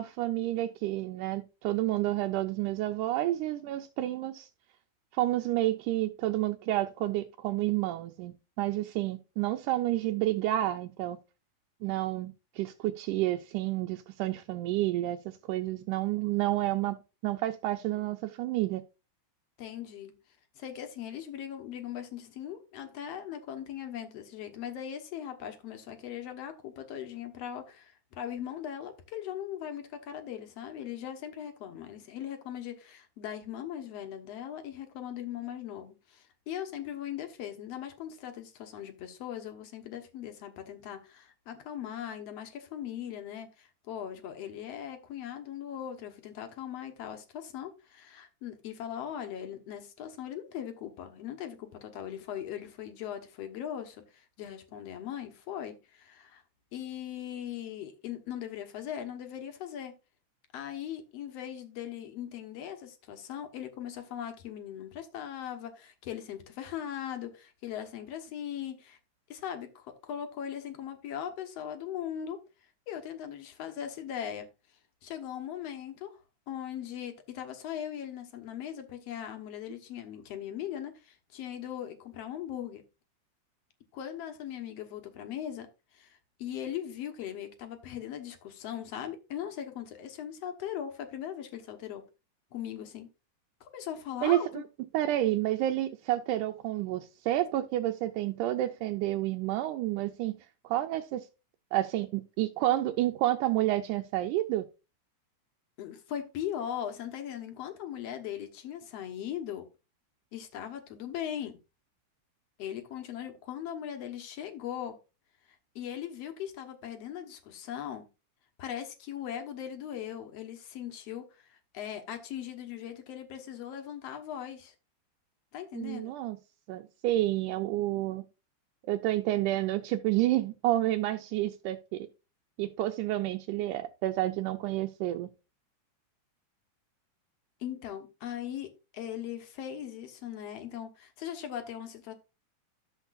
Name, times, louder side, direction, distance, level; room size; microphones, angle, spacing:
voice 1, 0.0-4.5 5.1-11.2 11.8-18.8 94.2-94.6 94.9-100.4 100.6-101.3 101.7-104.7 125.7-126.4 126.7-128.3 128.8-132.1 132.6-135.3, right 15 dB, 90° right, 2.1 m, -30 dB
voice 2, 19.6-20.2 20.6-56.4 56.7-59.9 60.5-69.0 69.3-72.4 72.9-74.5 75.0-76.2 76.5-82.8 83.9-85.7 85.9-92.0 92.5-93.1 93.6-94.6 105.8-109.7 110.3-111.6 112.6-115.0 115.8-118.1 118.6-124.7 125.5-126.2 137.6-142.1, left 10 dB, 60° left, 2.0 m, -39 dB
12.5 x 7.2 x 2.5 m
omnidirectional pair, 3.5 m